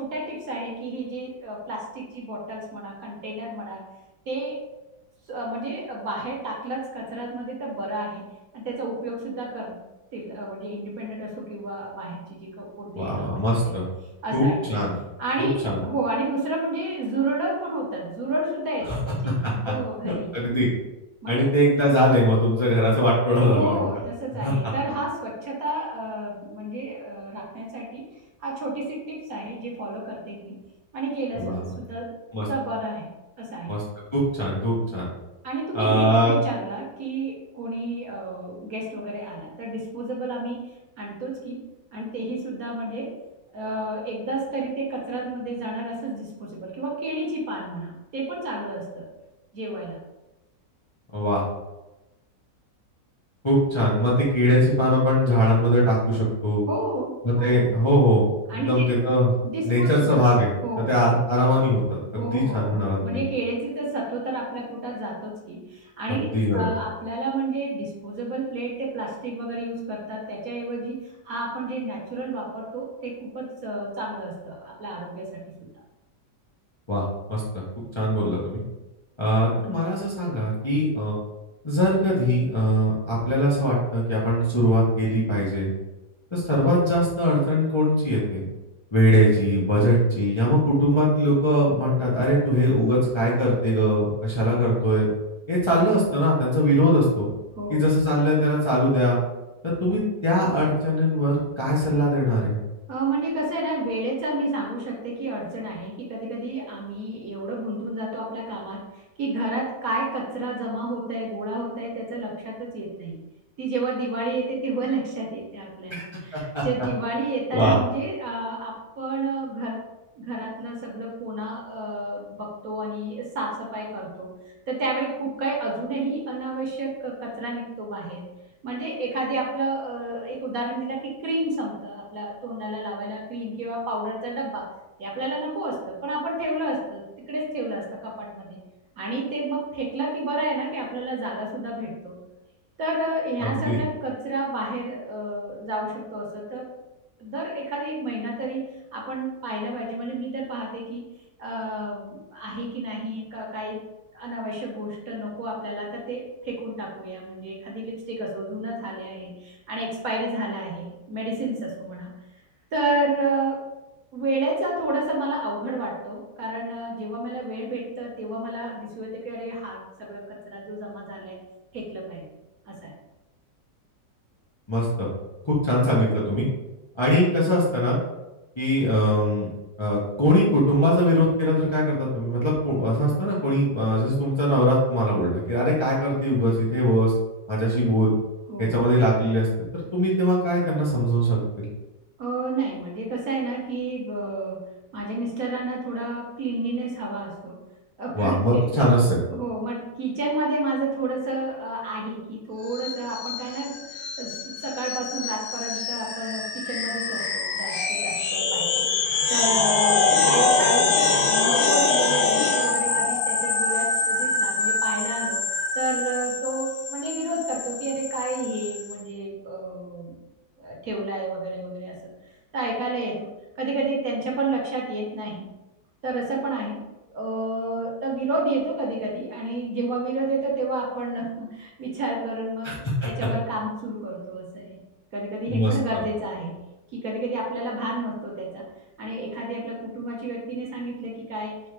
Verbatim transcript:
छोट्या टिप्स आहे की ही जी प्लास्टिकची बॉटल्स म्हणा, कंटेनर म्हणा, ते म्हणजे बाहेर टाकलंच कचऱ्यामध्ये तर बरं आहे आणि त्याचा उपयोग सुद्धा करतील, म्हणजे इंडिपेंडंट असो किंवा बाहेरची जी कोणती वाह! मस्त. असं खूप आहे. छान, आणि खूप छान. हो, आणि दुसरं म्हणजे झुरळं पण होतात, झुरळ सुद्धा येतात त्याची. हो, घरी. अगदी. आणि म्हणजे ते एकदा झालंय मग तुमचं घराचं वाटोळं झालं हो, वाटतं. तसंच आहे. तर हा स्वच्छता अ, म्हणजे अ, राखण्यासाठी हा छोटीशी टिप्स आहे, जी फॉलो करते मी आणि केलं वाह! सु सुद्धा मस्त. सुद्धा बरं आहे, असं आहे. मस्त. खूप छान, खूप छान. आणि तुम्ही हे पण अ, विचारलं, की कोणी अ, गेस्ट वगैरे आला, तर डिस्पोजेबल आम्ही आणतोच की आणि तेही सुद्धा म्हणजे अ, एकदाच तरी ते कचऱ्यामध्ये जाणार असंच डिस्पोजेबल किंवा केळीची पान म्हणा, ते पण चांगलं असतं जेवायला. वाह! खूप छान. मग ती केळ्याची पानं आपण झाडांमध्ये टाकू शकतो. हो, मग ते हो. हो, हो. आणि एकदम ते ते तर नेचरचा डिस्पोजेबल. भाग आहे. हो, तर ते आ आरामाने होतात. हो, हो, अगदी छान हो. म्हणालात तुम्ही. म्हणजे केळीचे तर सत्व तर आपल्या पोटात जातोच की आणि अगदी अ, बरोबर. आपल्याला म्हणजे डिस्पोजेबल प्लेट ते प्लास्टिक वगैरे यूज करतात. त्याच्याऐवजी हा आपण जे नॅचरल वापरतो ते खूपच अ, चांगलं असतं आपल्या आरोग्यासाठी सुद्धा. वाह! मस्त. खूप छान बोललात तुम्ही. अ, तर मला असं सांगा, की अ, जर कधी अ, आपल्याला असं वाटतं, की आपण सुरुवात केली पाहिजे, तर सर्वात जास्त अडचण कोणची येते? वेळेची, बजेटची या मग कुटुंबातली लोकं म्हणतात, "अरे, तू हे उगाच काय करते गं? कशाला करतोय?" हे चाललं असतं ना, त्यांचा विरोध असतो, हो. की जसं चाललंय त्याला चालू द्या. तर तुम्ही त्या अडचणींवर काय सल्ला देणार आहे? अ, म्हणजे कसं आहे ना, वेळेचा मी सांगू शकते, की अडचण आहे, की कधी-कधी आम्ही एवढं गुंतून जातो आपल्या कामात, की घरात काय कचरा जमा होतंय, गोळा होतंय त्याचं लक्षातच येत नाही. ती जेव्हा दिवाळी येते तेव्हा लक्षात येते आपल्याला. जे दिवाळी येताना वाह! म्हणजे अ, आपण घर घरातलं सगळं पुन्हा अ, बघतो आणि साफ-सफाई करतो. तर त्यावेळी खूप काही अजूनही अनावश्यक कचरा निघतो बाहेर. म्हणजे एखादी आपलं अ, एक उदाहरण दिलं की क्रीम संपलं, आपल्या तोंडाला लावायला क्रीम किंवा पावडरचा डब्बा. ते आपल्याला नको असतं, पण आपण ठेवलं असतं, तिकडेच ठेवलं असतं कपाटमध्ये आणि ते मग फेकलं की बरं आहे ना, की आपल्याला जागासुद्धा भेटतो. तर अ, ह्या अगदी. सगळ्या कचरा बाहेर अ, जाऊ शकतो असं. तर दर एखादी एक महिना तरी आपण पाहिलं पाहिजे. म्हणजे मी तर पाहते की अ, आहे की नाही, का काही अनावश्यक गोष्ट नको आपल्याला, तर ते फेकून टाकूया. म्हणजे एखादी लिपस्टिक असो, जुनं झाले आहे आणि एक्सपायरी झालं आहे, मेडिसिन्स असो म्हणा. तर अ, वेळेचा थोडंसं मला अवघड वाटतो. कारण अ, जेव्हा मला वेळ भेटतं, तेव्हा मला दिसू येतं, की अरे हा सगळं कचरा जो जमा झालाय, फेकलं पाहिजे, असं आहे. मस्त. खूप छान सांगितलं तुम्ही. आणि कसं असतं ना, की अं, अ, कोणी कुटुंबाचा विरोध केला तर काय करता तुम्ही? मतलब को असं असतं ना कोणी अ, जसं तुमचा नवराच तुम्हाला बोलला, की "अरे काय करते उगाच इथे बस, माझ्याशी बोल." हो. ह्याच्यामध्ये लागलेले असतील. तर तुम्ही तेव्हा काय त्यांना समजावून सांगतील? अ, नाही म्हणजे कसं आहे ना, की ब माझ्या मिस्टरांना थोडा क्लीनलीनेस हवा असतो. अ, वाह! मग ते तर छानच आहे. हो, मग किचनमध्ये माझं थोडंसं अ, आहे, की थोडंसं आपण काय ना स सकाळपासून रातपर्यंत आपण किचनमध्येच असतो जास्तीत जास्त बायका. तर अ, तिकडे काही नको असलेल्या गेस्ट वगैरे कधी त्याच्या डोळ्यात दिसला म्हणजे पाहायला आलं, तर अ, तो म्हणजे विरोध करतो, की "अरे काय हे म्हणजे अ, ठेवलं आहे?" वगैरे, वगैरे असं. तर ऐकायला येतं. कधी-कधी त्यांच्या पण लक्षात येत नाही. तर असं पण आहे. अ, तर विरोध येतो कधी-कधी आणि जेव्हा विरोध येतो तेव्हा आपण विचार करून मग त्याच्यावर काम सुरू करतो असं आहे. कधी-कधी हे पण मस्त. गरजेचं आहे, की कधी-कधी आपल्याला भान नसतो त्याचा आणि एखादी आपल्या कुटुंबाची व्यक्तीने सांगितलं, की काय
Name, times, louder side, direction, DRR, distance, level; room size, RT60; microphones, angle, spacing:
voice 1, 0.0-3.8 4.3-4.6 5.3-8.3 8.5-9.8 10.1-13.7 14.2-14.7 15.2-20.3 21.2-21.5 23.4-28.0 28.4-30.6 30.9-32.1 32.5-33.1 33.4-33.8 35.4-40.7 41.0-43.1 43.5-49.0 49.5-50.0 56.7-57.7 58.5-59.0 59.4-60.2 60.6-61.0 62.2-71.0 71.2-75.7 97.6-97.9 102.9-108.9 109.2-113.2 113.6-119.8 120.2-124.3 124.7-128.3 128.6-134.7 135.0-138.6 139.0-142.2 142.8-146.7 147.2-151.0 151.4-153.8 154.1-162.1 162.7-163.6 164.1-171.4 171.7-172.3 172.7-173.0 188.5-188.7 192.2-194.7 194.9-197.6 198.0-198.7 199.3-208.8 209.3-220.2 220.6-222.0 222.5-223.3 223.6-225.4 226.0-226.8 227.1-232.7 233.0-234.8 235.1-236.5 236.9-238.6 239.0-241.6, right 2 dB, 60° right, -1 dB, 1.1 m, -30 dB
voice 2, 12.9-13.8 14.3-14.9 15.4-15.8 18.9-19.0 19.2-19.7 20.0-20.7 21.3-23.8 24.4-24.7 31.4-31.7 32.3-32.5 33.7-33.8 34.1-35.1 35.7-36.3 51.1-51.4 53.4-56.7 57.2-58.3 58.5-59.3 59.6-60.5 60.9-61.8 62.1-63.2 66.1-66.7 76.9-77.0 77.3-77.6 77.9-78.6 79.2-81.2 81.6-85.7 86.3-88.4 88.9-95.1 95.5-97.3 97.7-99.2 99.6-102.6 115.9-116.0 116.3-116.6 117.5-117.8 143.4-143.8 174.7-175.1 175.4-176.5 177.0-178.0 178.6-179.5 179.8-187.1 187.5-188.1 188.6-189.5 189.7-191.7 198.1-199.2 232.6-233.1 235.5-236.0, equal, 35° left, -7 dB, 0.5 m, -21 dB
sound 1, 202.7-218.9, left 4 dB, 85° left, 1.3 m, -24 dB
3.6 x 3.3 x 3.2 m, 1.0 s
omnidirectional pair, 1.9 m